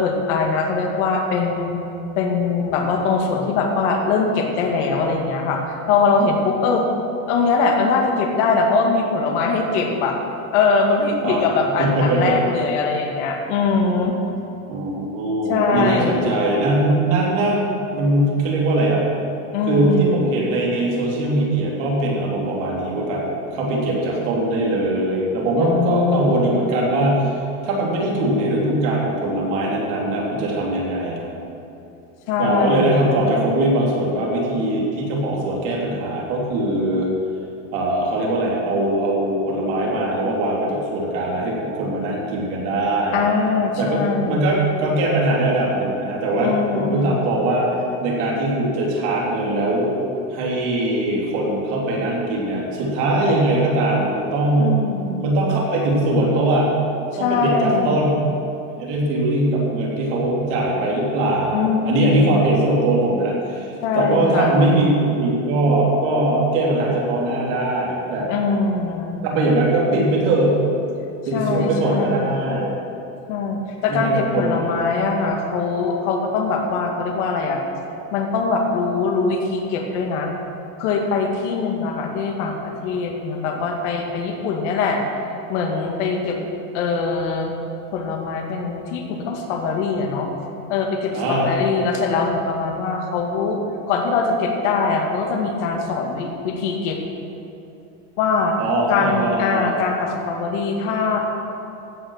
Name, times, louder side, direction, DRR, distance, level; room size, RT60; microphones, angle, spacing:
voice 1, 0.0-1.8 2.2-6.9 7.3-10.2 10.5-14.2 15.5-16.3 19.5-20.3 25.6-26.3 32.3-33.1 43.1-44.5 46.4-47.2 54.6-55.3 57.2-58.0 61.5-62.3 63.8-64.6 68.3-69.2 71.3-72.3 73.3-77.6 78.1-80.3 80.8-85.0 85.5-86.4 86.7-87.5 87.9-90.3 90.7-93.6 93.9-97.0 98.2-98.6 98.9-101.2, left 4 dB, 55° left, 1 dB, 2.0 m, -22 dB
voice 2, 11.8-12.4 14.7-19.0 19.7-27.3 27.6-31.3 32.4-37.1 37.7-43.2 43.8-49.9 50.3-54.7 55.2-56.7 57.2-58.2 58.8-68.3 69.2-70.6 71.2-72.8 73.9-74.7 75.1-75.2 91.1-91.5 98.6-99.7, right 1 dB, 50° right, -3 dB, 3.0 m, -21 dB
15.5 x 6.3 x 6.4 m, 2.8 s
supercardioid pair, 170°, 41 cm